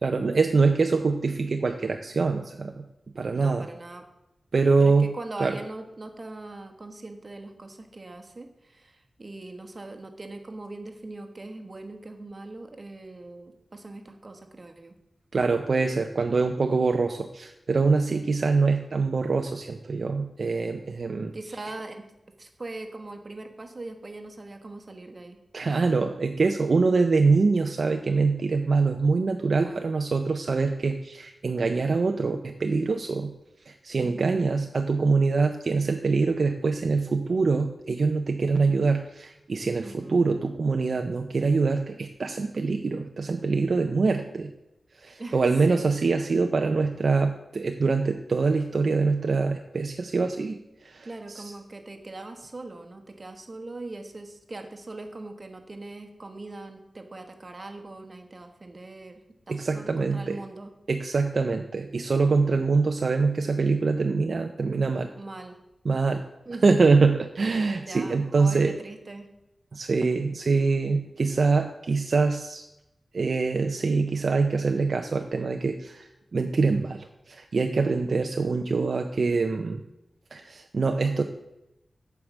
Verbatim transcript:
Claro, es no es que eso justifique cualquier acción, o sea, para No, para nada. nada. Pero es que Pero, cuando alguien claro, no, no está consciente de las cosas que hace y no sabe, no tiene como bien definido qué es bueno y qué es malo, eh, pasan estas cosas, creo yo. claro, puede ser cuando es un poco borroso, pero aún así quizás no es tan borroso, siento yo. Eh, em, Quizá eh, fue como el primer paso y después ya no sabía cómo salir de ahí. claro, es que eso, uno desde niño sabe que mentir es malo, es muy natural para Claro, nosotros saber que engañar a otro es peligroso. Si engañas a tu comunidad, tienes el peligro que después en el futuro ellos no te quieran ayudar. Y si en el ujú, futuro tu comunidad no quiere ayudarte, estás en peligro, estás en peligro de muerte. O al menos sí, así ha sido para nuestra, eh, durante toda la historia de nuestra especie, ha sido así. claro, como que te quedabas solo, ¿no? Te quedas solo y eso es, quedarte solo es como que no tienes comida, te puede atacar algo, nadie te va a defender, estás solo contra el Exactamente, mundo. exactamente. Y solo contra el mundo sabemos que esa película termina, termina mal. Mal. Mal. Ujú. Sí, Ya, hoy qué entonces, triste. sí, sí, quizá, quizás, eh, sí, quizá hay que hacerle caso al tema de que mentir es malo. Y hay que aprender, según yo, a que, mm, no, esto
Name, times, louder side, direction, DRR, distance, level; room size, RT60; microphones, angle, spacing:
voice 1, 0.0-2.7 3.2-3.7 4.5-5.1 5.4-5.6 15.3-21.3 25.5-33.3 33.7-44.5 45.0-50.6 50.8-51.4 59.5-60.4 60.9-65.1 65.8-66.2 66.6-68.8 69.7-72.6 73.1-79.8 80.3-81.2, right 4 dB, 60° right, 5 dB, 0.5 m, -24 dB
voice 2, 3.3-4.0 4.8-14.9 18.1-18.3 21.3-22.1 22.4-25.4 29.6-29.9 34.0-34.4 39.8-40.2 45.2-45.4 45.7-45.8 51.0-59.2 59.5-60.7 65.2-65.5 66.4-66.8 67.8-69.3, right 2 dB, 40° right, 5 dB, 1.1 m, -41 dB
8.7 x 4.8 x 7.3 m, 0.89 s
wide cardioid pair, 100°, 0 cm